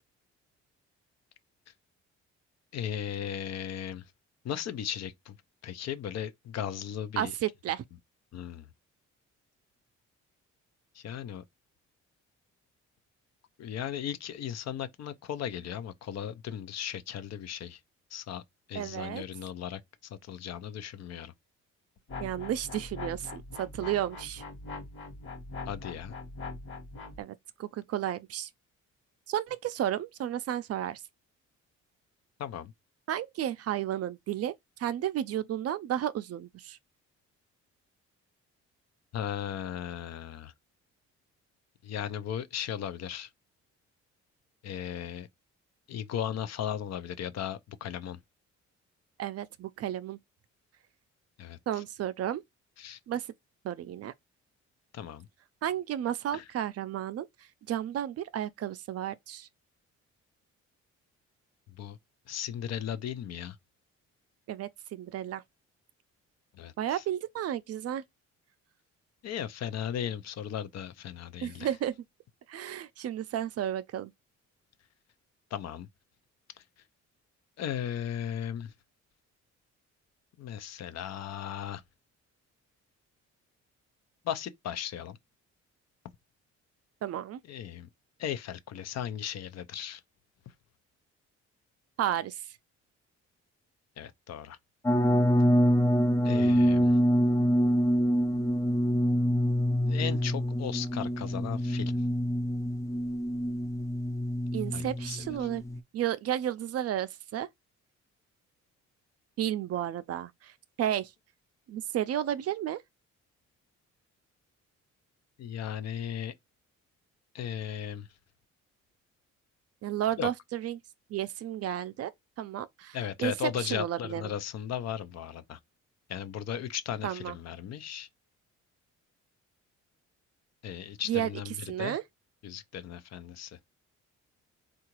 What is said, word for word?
Ee, Nasıl bir içecek bu peki? Böyle gazlı bir... Asitli. Hmm. Yani yani ilk insanın aklına kola geliyor ama kola dümdüz şekerli bir şey. Sa eczane ürünü Evet. olarak satılacağını düşünmüyorum. Yanlış düşünüyorsun. Satılıyormuş. Hadi ya. Evet, Coca-Cola'ymış. Sonraki sorum, sonra sen sorarsın. Tamam. Hangi hayvanın dili kendi vücudundan daha uzundur? Ha, yani bu şey olabilir. Ee, iguana falan olabilir ya da bu kalemun. Evet, bu kalemin. Son Evet. sorum. Basit soru yine. Tamam. Hangi masal kahramanın camdan bir ayakkabısı vardır? Bu Cinderella değil mi ya? Evet, Cinderella. Bayağı Evet. bildin ha, güzel. İyi, fena değilim. Sorular da fena değildi. Şimdi sen sor bakalım. Tamam. Ee, Mesela basit başlayalım. Tamam. Ee, Eyfel Kulesi hangi şehirdedir? Paris. Evet, doğru. Ee, En çok Oscar kazanan film Inception hangisidir? olabilir. Ya, ya Yıldızlar Arası. Film bu arada. Şey, bir seri olabilir mi? Yani ee, Ya Lord of yok. the Rings diyesim geldi. Tamam. Evet, evet, o da Inception cevapların olabilir mi? arasında var bu arada. Yani burada üç tane Tamam. film vermiş. Ee, Diğer içlerinden biri de ikisine Yüzüklerin Efendisi.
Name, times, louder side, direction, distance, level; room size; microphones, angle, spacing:
voice 1, 2.7-4.1 4.4-5.4 5.6-7.3 8.3-8.7 10.9-11.4 13.6-17.8 18.1-18.4 18.7-21.3 25.7-26.1 32.4-32.7 39.1-40.5 41.8-43.3 44.6-45.3 45.9-48.2 51.4-51.8 52.8-53.0 54.9-55.3 56.3-56.5 61.7-62.0 62.3-63.6 66.6-67.1 69.2-71.7 75.5-75.9 76.5-76.6 77.6-78.7 80.4-81.8 84.2-85.2 87.4-87.9 88.2-90.0 94.0-94.6 96.2-97.0 99.9-102.0 104.7-105.5 115.4-116.3 117.3-118.1 120.2-120.3 122.9-125.6 126.1-128.1 130.6-132.0 132.4-133.6, left 9 dB, 60° left, 0.5 m, -36 dB
voice 2, 7.2-7.8 18.8-19.2 22.2-24.4 27.2-27.3 27.6-28.5 29.3-31.0 33.1-36.8 49.2-50.2 51.7-52.4 53.1-53.3 53.6-54.1 55.6-57.3 57.7-59.5 64.5-65.4 66.8-68.0 71.4-71.9 72.5-74.1 87.0-87.4 92.0-92.4 104.5-105.6 105.9-107.5 109.4-110.5 110.8-111.1 111.7-112.8 119.8-120.8 121.1-122.1 122.4-124.2 127.0-127.3 131.1-131.3 131.7-132.0, right 11 dB, 55° right, 0.4 m, -32 dB
sound 1, 22.1-27.2, left 3 dB, 45° left, 1.2 m, -42 dB
sound 2, 94.8-105.8, equal, 10° left, 0.5 m, -26 dB
3.7 x 2.4 x 2.9 m
cardioid pair, 90°, 30 cm